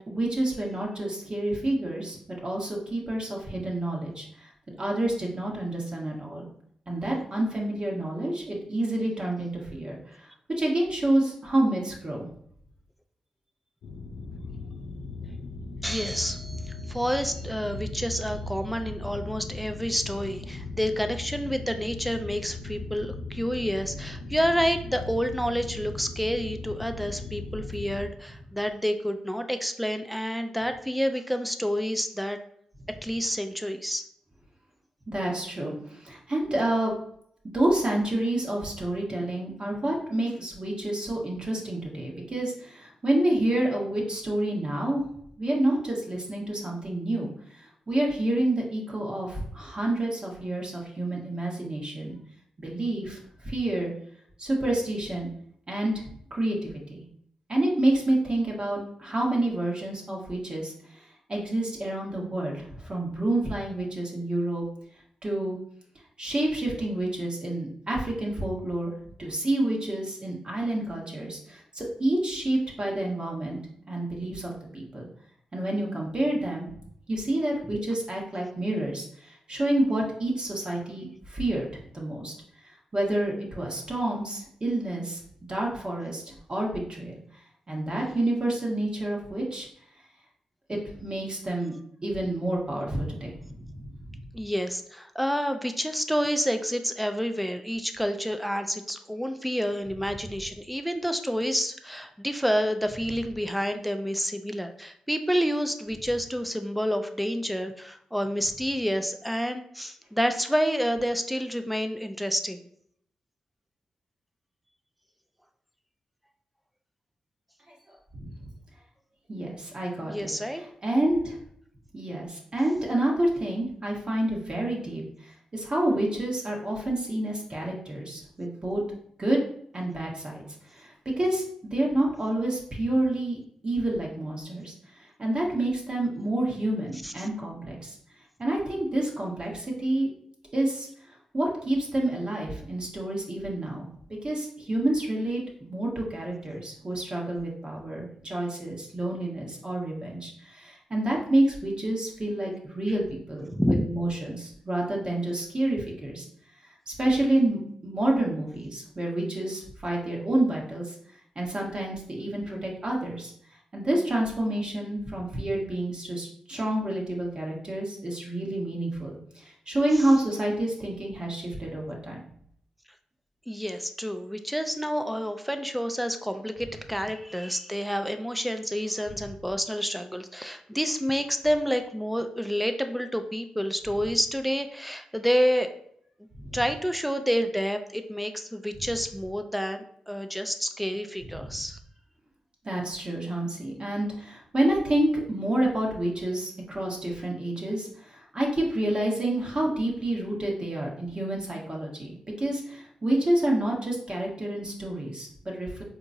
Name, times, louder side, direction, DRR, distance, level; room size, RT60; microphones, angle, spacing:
voice 1, 0.1-4.5 4.8-6.5 6.9-10.0 10.6-12.3 35.1-36.9 37.5-45.0 45.4-47.3 47.6-52.2 52.6-53.9 54.4-55.3 55.7-56.0 56.3-57.0 57.5-60.7 61.3-64.6 65.2-65.6 66.2-68.9 69.2-73.6 73.9-75.1 75.5-76.7 77.1-82.3 82.9-85.2 85.5-87.2 87.7-89.7 90.7-91.8 92.0-94.2 118.1-118.3 119.3-121.4 121.9-128.8 129.2-129.4 129.7-130.4 130.7-137.9 138.4-140.1 140.5-140.9 141.3-143.9 144.2-153.5 153.8-156.3 156.9-160.9 161.3-163.3 163.7-172.2 186.4-186.6 191.3-191.6 192.6-205.8, right 1 dB, 40° right, -2 dB, 1.3 m, -28 dB
industrial hums factory water treatment plant drone highcut, 13.8-28.1, left 2 dB, 85° left, 0.4 m, -38 dB
voice 2, 15.8-32.4 33.0-34.0 94.3-112.6 120.0-120.6 137.0-137.3 153.6-153.9 173.5-185.7 186.5-191.8, equal, ahead, 7 dB, 0.5 m, -29 dB
4.4 x 2.9 x 2.6 m, 0.67 s
supercardioid pair, 45°, 2 cm